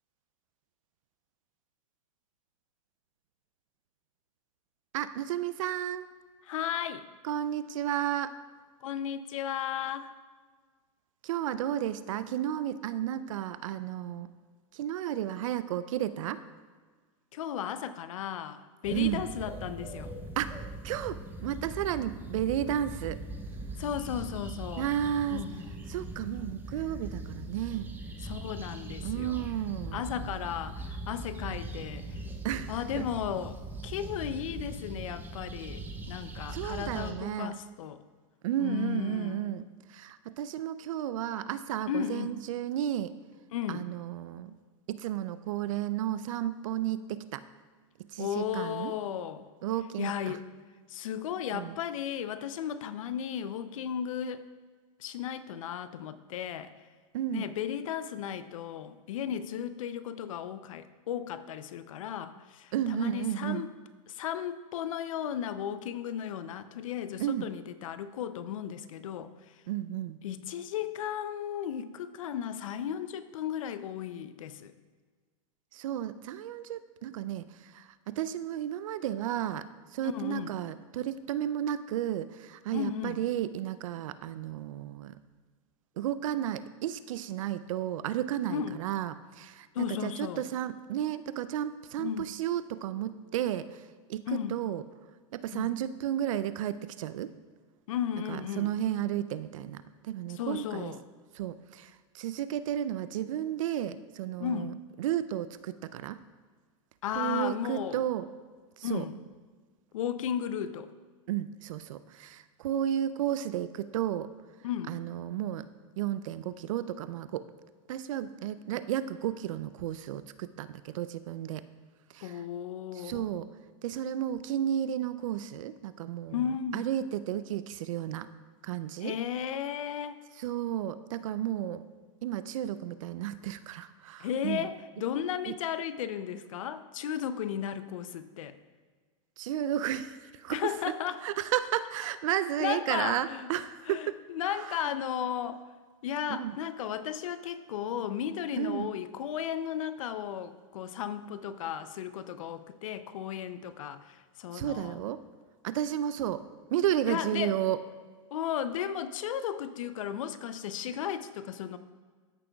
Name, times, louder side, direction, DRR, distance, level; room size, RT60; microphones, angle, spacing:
voice 1, 4.9-6.1 7.2-8.3 11.2-14.3 14.7-16.4 18.9-19.3 20.4-23.2 24.8-25.4 25.9-27.9 29.0-30.0 32.4-33.1 36.5-37.5 38.4-39.6 39.9-43.1 43.7-44.6 44.9-47.4 48.1-48.9 49.6-50.4 51.5-51.8 57.1-57.5 62.7-63.7 67.2-67.5 69.7-70.2 75.7-79.7 79.9-85.2 86.0-93.8 94.1-94.8 95.3-97.3 98.3-100.9 101.3-106.2 107.1-108.3 108.8-109.1 111.3-114.3 114.9-115.7 116.0-117.5 117.9-121.6 122.1-122.4 122.9-123.5 123.8-128.3 128.6-129.1 130.4-131.8 132.2-134.7 135.5-135.6 139.4-140.9 141.2-144.2 144.5-144.8 146.3-146.6 148.6-148.9 154.5-155.2 155.6-156.4 156.7-157.8, right 11 dB, 70° right, 14 dB, 0.5 m, -33 dB
voice 2, 6.4-7.0 8.8-10.1 17.3-20.1 23.8-24.9 25.3-25.7 28.2-29.4 29.9-32.2 32.7-33.6 33.8-38.0 38.6-39.5 41.9-42.4 43.5-43.9 48.2-49.5 50.0-50.4 50.9-54.5 55.0-56.7 57.3-63.7 64.1-69.6 70.2-74.7 80.0-80.5 82.7-83.2 88.5-88.8 89.7-90.4 92.0-92.3 94.3-94.6 95.5-95.7 97.9-98.7 100.4-101.0 104.4-104.7 107.0-108.0 108.8-109.1 109.9-110.9 114.6-115.0 122.2-123.3 126.3-126.9 129.0-130.2 134.2-138.6 140.5-141.2 142.6-143.5 143.9-145.6 146.0-155.0 157.1-157.5 158.3-161.8, left 9 dB, 75° left, 13 dB, 0.6 m, -35 dB
sound 1, 18.8-37.1, right 2 dB, 10° right, 0.8 m, -41 dB
13.5 x 6.0 x 2.3 m, 1.5 s
hypercardioid pair, 120°, 17 cm